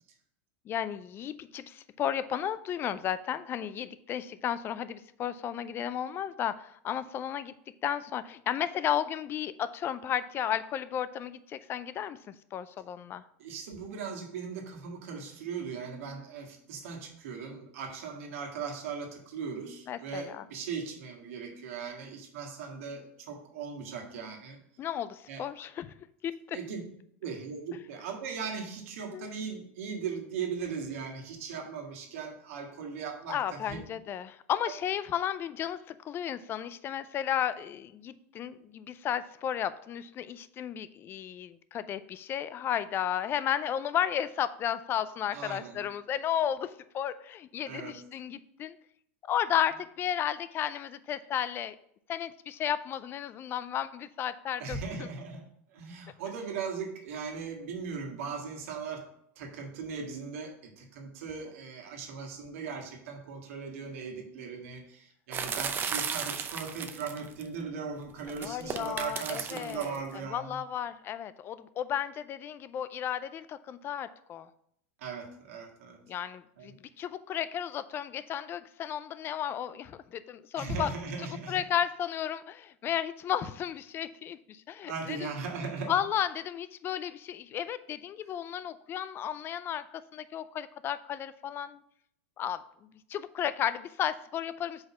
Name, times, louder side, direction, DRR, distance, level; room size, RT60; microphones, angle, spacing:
voice 1, 0.7-7.5 7.8-13.2 19.9-20.4 24.8-25.9 26.2-26.6 29.1-29.3 33.3-48.8 49.2-51.8 52.1-55.1 68.4-69.9 70.3-74.5 76.1-80.9 81.5-85.3 85.9-91.8 92.4-92.6 93.1-94.9, left 10 dB, 30° left, 15 dB, 0.4 m, -33 dB
voice 2, 13.4-24.6 25.3-25.5 26.5-26.8 27.2-33.8 45.3-45.8 47.7-48.0 54.6-55.4 55.7-59.1 59.3-70.6 75.0-76.0 76.6-76.7 80.6-81.6 84.9-85.9, right 5 dB, 75° right, 1 dB, 1.6 m, -38 dB
sound 1, 65.3-67.4 68.3-70.0, right 7 dB, 25° right, 0.6 m, -34 dB
5.1 x 4.1 x 5.9 m, 0.71 s
supercardioid pair, 125°, 7 cm